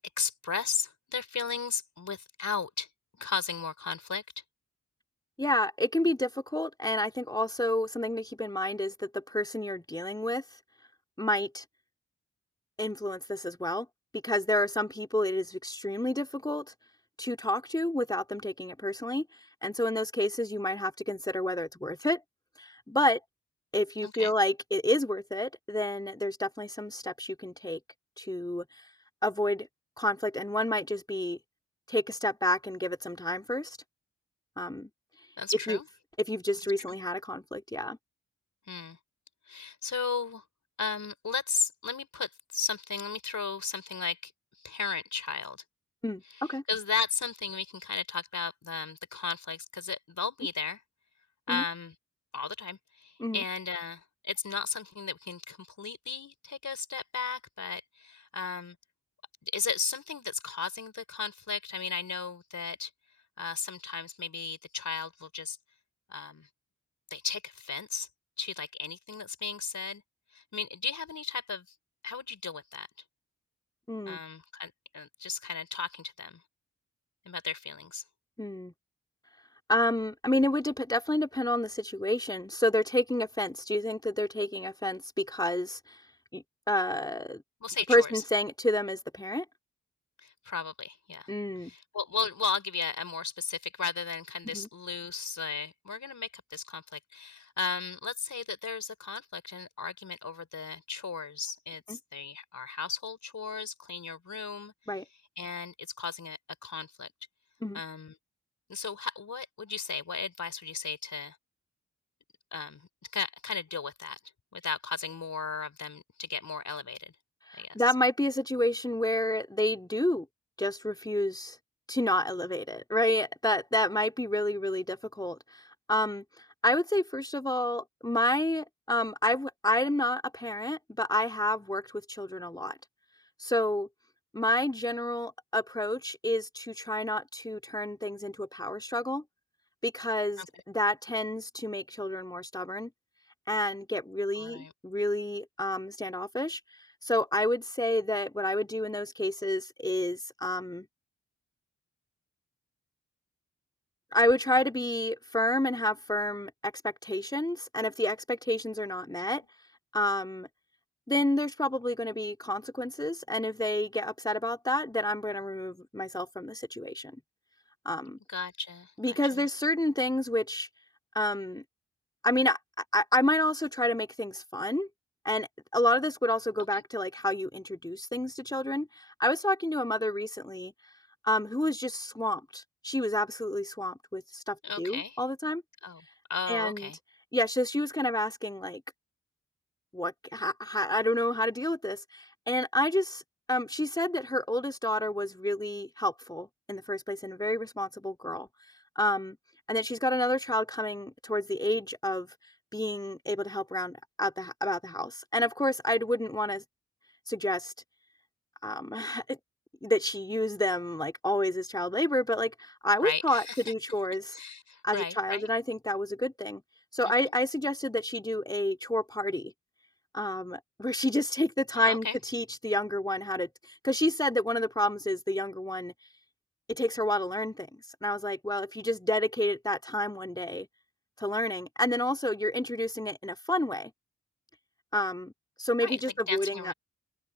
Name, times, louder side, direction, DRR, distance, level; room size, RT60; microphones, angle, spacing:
voice 1, 0.2-2.9 3.2-4.2 24.0-24.4 35.4-35.9 36.9-37.0 38.7-39.0 39.5-40.4 40.8-44.3 44.6-45.6 46.7-50.8 51.5-51.9 52.3-58.8 59.4-62.9 63.4-65.6 66.1-66.5 67.1-68.1 68.4-70.0 70.3-71.7 72.0-72.9 74.1-76.4 77.3-78.0 87.6-88.2 90.2-91.3 91.7-104.7 105.4-107.1 107.7-108.1 108.7-111.4 112.5-114.2 114.5-117.1 117.6-117.8 140.4-140.5 144.4-144.7 168.3-169.4 176.7-176.8 184.6-185.2 185.8-186.0 186.3-187.0 213.0-213.6 214.3-215.5 217.2-217.3 221.8-222.2 235.8-236.0 236.3-236.7, left 6 dB, 70° left, 5.6 m, -35 dB
voice 2, 5.4-10.4 11.2-11.6 12.8-13.9 14.2-16.6 17.2-19.3 19.6-22.2 22.6-23.2 23.7-27.8 28.2-28.8 29.2-29.7 30.0-31.4 31.9-33.8 34.6-34.9 35.7-35.8 36.3-38.0 46.0-46.6 51.5-51.6 53.2-53.4 73.9-74.2 78.4-78.7 79.7-86.0 86.3-87.4 87.9-89.4 91.3-91.7 94.5-94.7 101.9-102.0 104.9-105.0 107.6-107.8 117.5-120.3 120.6-121.6 121.9-126.2 126.6-132.7 133.4-133.9 134.3-139.2 139.8-142.9 143.5-146.6 147.0-150.9 154.1-159.4 159.9-160.5 161.1-167.1 167.8-168.2 169.0-170.7 171.1-171.6 172.2-174.9 175.2-175.5 175.7-180.7 181.2-185.6 186.5-186.9 187.3-188.8 189.9-193.2 193.5-198.5 198.9-199.4 199.7-202.3 202.7-206.6 207.3-207.7 208.6-209.4 209.8-214.4 214.8-216.6 216.9-219.5 220.1-225.9 226.7-230.7 231.2-233.9 234.9-235.3 235.6-236.7, left 1 dB, 15° left, 3.1 m, -29 dB
open air
cardioid pair, 40°, 30 cm